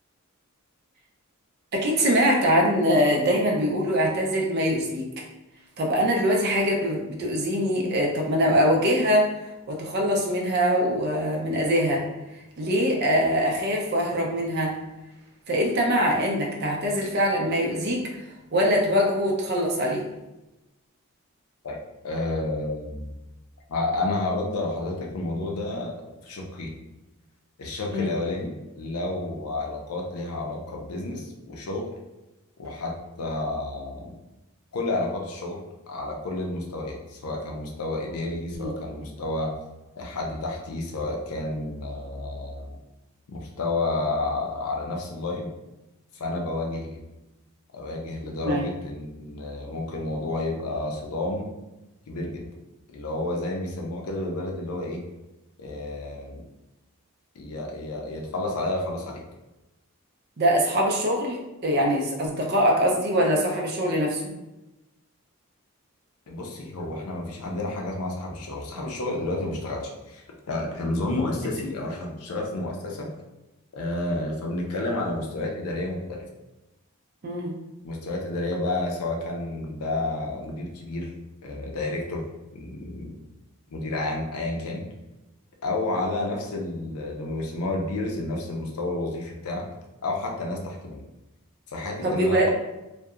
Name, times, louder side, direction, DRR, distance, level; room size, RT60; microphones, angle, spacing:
voice 1, 1.7-5.1 5.8-9.3 9.7-12.0 12.6-14.8 15.5-18.2 18.5-20.1 27.9-28.1 38.6-38.7 48.4-48.7 60.4-64.3 77.2-77.5 92.0-92.5, equal, 45° right, -1 dB, 0.5 m, -23 dB
voice 2, 22.0-23.1 23.7-25.9 26.2-26.7 27.6-31.9 32.6-34.2 34.7-39.5 40.0-42.8 43.3-45.5 46.1-47.0 47.7-51.5 52.1-52.5 52.9-55.0 55.6-56.4 57.3-59.2 66.3-73.1 73.7-76.2 77.8-81.1 81.4-82.2 82.5-83.2 83.7-84.8 85.6-89.7 90.0-91.0 91.7-92.5, left 2 dB, 80° left, 0 dB, 0.5 m, -30 dB
2.7 x 2.1 x 2.4 m, 1.0 s
head